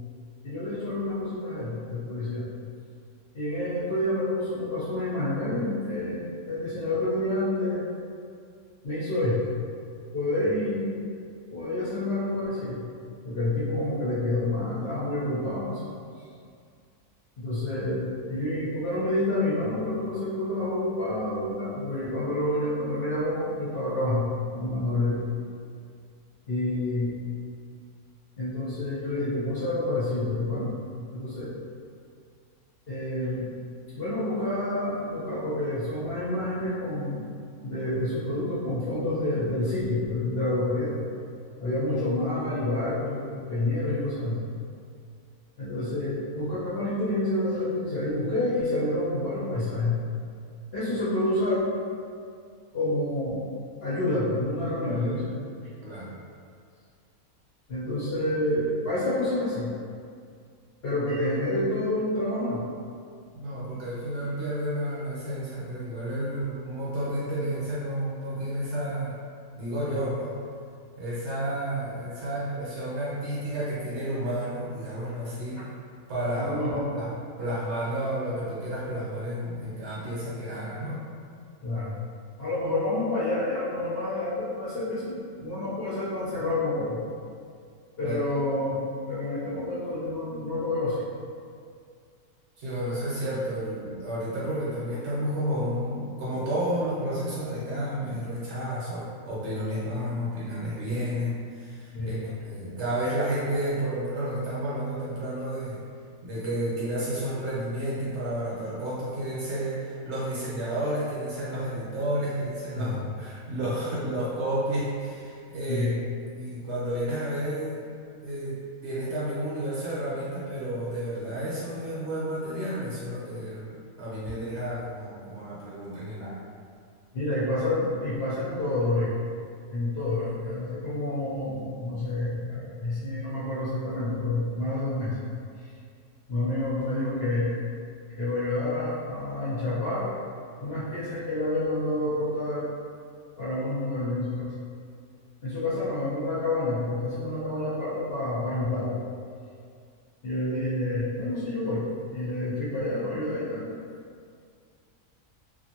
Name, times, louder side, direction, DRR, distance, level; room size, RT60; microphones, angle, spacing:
voice 1, 0.4-2.5 3.3-7.8 8.8-9.6 10.1-11.0 11.5-12.8 13.2-15.8 17.4-25.3 26.5-27.2 28.4-30.7 31.1-31.5 32.9-33.4 33.9-37.3 37.6-41.0 41.6-44.4 45.6-50.0 50.7-51.7 52.7-53.5 53.8-55.3 57.7-59.7 60.8-62.6 69.8-70.0 75.6-75.7 76.3-76.9 81.6-82.0 82.4-87.1 88.0-91.0 101.9-102.3 112.8-113.0 115.7-116.0 127.1-129.1 129.7-135.2 136.3-137.6 138.2-140.1 140.6-142.7 143.4-144.5 145.4-148.9 150.2-151.8 152.1-153.7, left 1 dB, 55° left, -10 dB, 0.8 m, -28 dB
voice 2, 54.9-55.2 55.8-56.1 63.3-69.2 69.5-70.3 71.0-75.6 76.1-77.1 77.4-81.0 88.0-88.2 92.6-102.2 102.4-105.8 106.2-115.9 116.3-117.8 118.2-118.6 118.8-126.4, right 1 dB, 60° right, -9 dB, 1.0 m, -31 dB
2.6 x 2.5 x 2.8 m, 2.2 s
omnidirectional pair, 1.5 m